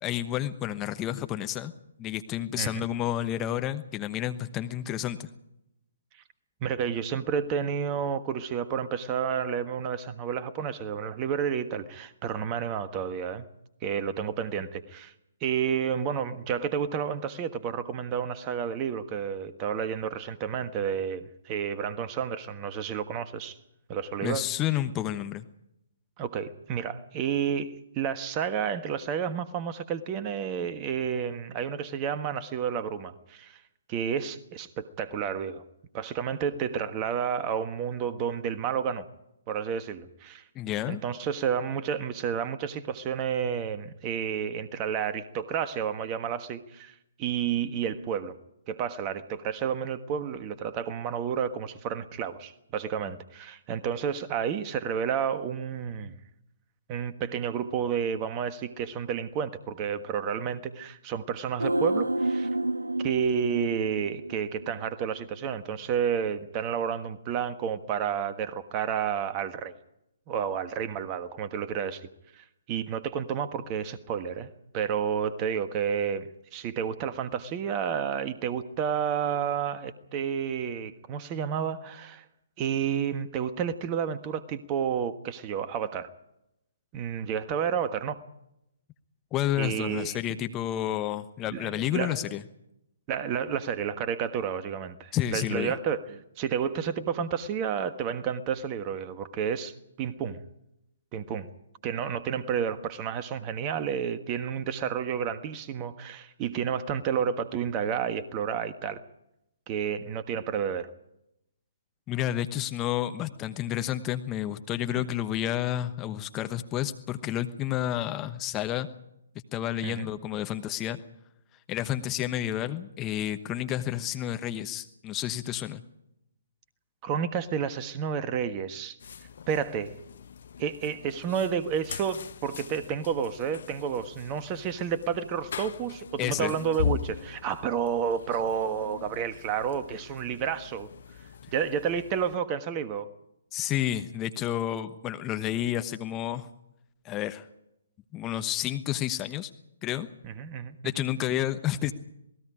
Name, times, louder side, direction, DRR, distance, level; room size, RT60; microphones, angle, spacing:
voice 1, 0.0-1.7 2.0-5.3 24.2-25.4 40.5-41.0 89.3-92.4 95.1-95.7 112.1-118.9 119.5-121.0 121.7-125.8 136.2-136.5 143.5-146.5 147.0-147.5 148.1-149.5 149.8-150.1 150.8-151.9, left 12 dB, 20° left, 9 dB, 1.1 m, -30 dB
voice 2, 2.5-2.9 6.6-13.5 13.8-15.1 15.4-23.6 23.9-24.4 26.2-33.6 33.9-35.6 35.9-39.1 39.5-40.4 40.9-48.4 48.7-56.2 56.9-62.5 63.0-69.7 70.3-72.1 72.3-74.5 74.7-82.2 82.6-86.1 86.9-88.2 89.6-90.2 91.5-92.2 93.1-100.4 101.1-101.5 101.8-109.0 109.7-110.9 114.9-115.0 119.8-120.1 127.0-129.0 129.5-130.0 130.6-140.9 141.5-143.1 150.2-151.1, right 8 dB, 25° right, 11 dB, 1.4 m, -30 dB
sound 1, 61.6-64.9 65.1-65.2, right 1 dB, 85° right, 0.7 m, -30 dB
sound 2, 129.0-142.4, left 7 dB, 55° left, 0.9 m, -39 dB
27.5 x 19.0 x 5.0 m, 0.83 s
figure-of-eight pair, 130°, 0 cm